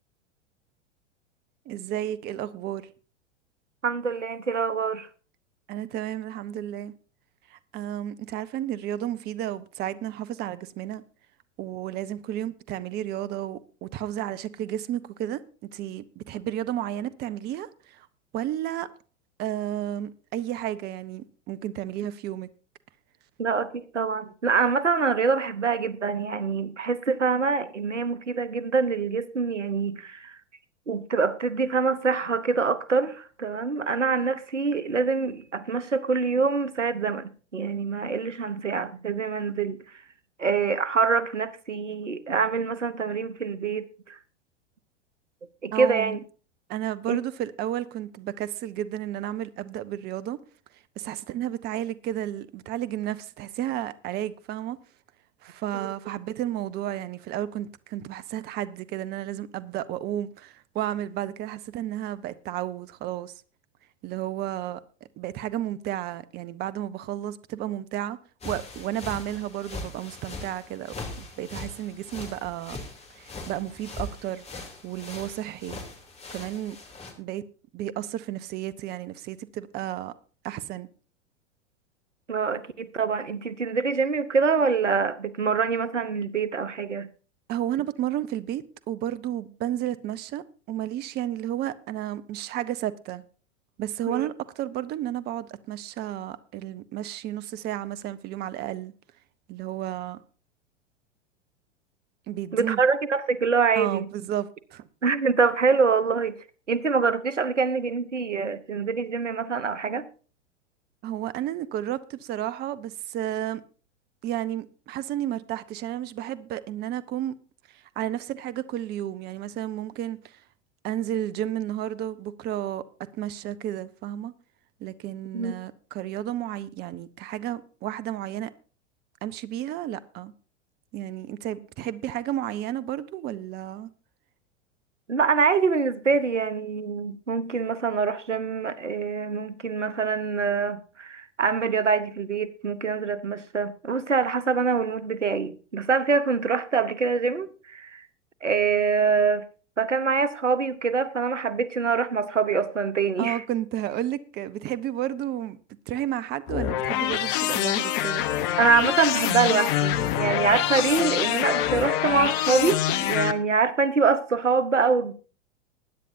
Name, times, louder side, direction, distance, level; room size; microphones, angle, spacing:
voice 1, 1.7-2.8 5.7-6.9 7.5-11.0 11.6-15.4 15.7-18.1 18.3-18.9 19.4-22.5 45.7-46.2 46.7-50.4 51.0-54.8 55.4-63.3 64.0-64.8 65.2-68.2 68.4-72.8 73.2-74.4 74.8-75.8 76.3-76.8 77.2-77.4 77.7-80.1 80.4-80.9 87.5-93.2 93.8-98.9 99.5-100.2 102.3-102.8 103.8-104.9 111.0-113.6 114.2-117.3 117.7-120.4 120.8-122.8 123.2-124.3 124.8-128.5 129.2-130.3 130.9-133.9 153.2-155.6 155.9-158.2, right 12 dB, 30° right, 0.7 m, -32 dB
voice 2, 3.8-5.1 23.4-30.4 30.9-39.8 40.4-44.2 45.6-46.2 47.1-47.2 55.7-55.9 82.3-87.1 94.1-94.3 102.5-104.1 105.0-106.4 106.7-110.1 125.3-125.5 135.1-148.1 148.4-149.4 149.8-153.4 158.6-165.1, right 5 dB, 90° right, 1.0 m, -25 dB
sound 1, 68.4-77.1, left 2 dB, 20° left, 3.0 m, -40 dB
sound 2, 156.5-163.3, left 12 dB, 45° left, 1.0 m, -25 dB
20.5 x 10.0 x 2.7 m
figure-of-eight pair, 95°, 35 cm